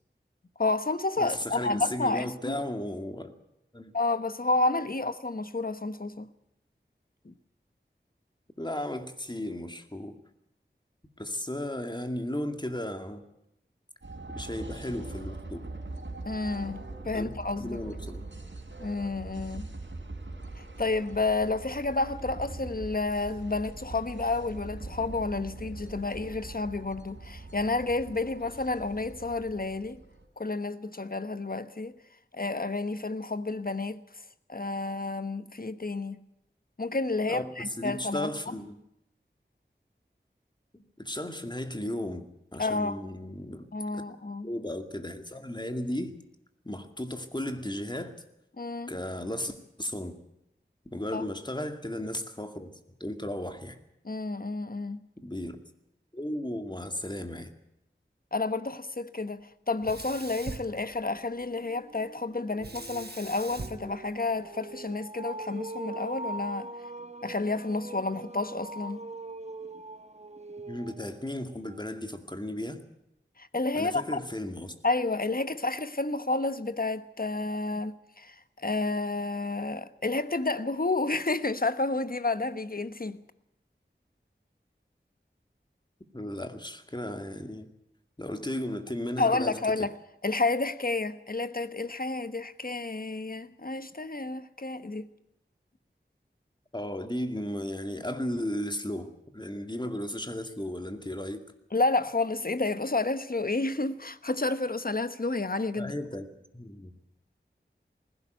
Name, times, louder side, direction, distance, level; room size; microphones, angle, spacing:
voice 1, 0.6-2.6 3.9-6.3 7.2-7.3 16.2-17.8 18.8-19.7 20.6-30.0 30.4-31.9 32.3-34.0 34.5-36.2 36.8-38.5 42.6-43.0 43.7-44.5 48.6-48.9 51.1-51.2 54.0-55.0 58.3-59.4 59.7-66.7 67.2-69.0 73.4-74.2 74.8-83.2 89.2-89.9 90.2-95.1 101.7-105.9, left 3 dB, 50° left, 1.1 m, -30 dB
voice 2, 1.2-3.3 3.7-3.9 8.6-10.2 11.2-13.2 14.3-15.7 17.1-17.3 17.6-18.2 37.3-38.8 40.7-43.7 43.9-44.0 44.4-46.2 46.6-48.2 48.9-50.2 50.9-52.7 53.0-53.8 55.2-55.6 56.1-57.5 70.7-72.8 73.7-74.7 86.1-87.7 88.2-89.6 96.7-101.4 105.8-106.3 106.5-107.0, left 1 dB, 25° left, 2.3 m, -35 dB
sound 1, 14.0-30.3, right 2 dB, 75° right, 3.6 m, -42 dB
Sink (filling or washing), 59.8-61.5 62.6-64.9, right 3 dB, 55° right, 1.4 m, -42 dB
sound 2, 61.0-71.8, right 2 dB, 35° right, 1.0 m, -43 dB
20.0 x 16.5 x 9.3 m
wide cardioid pair, 40°, 19 cm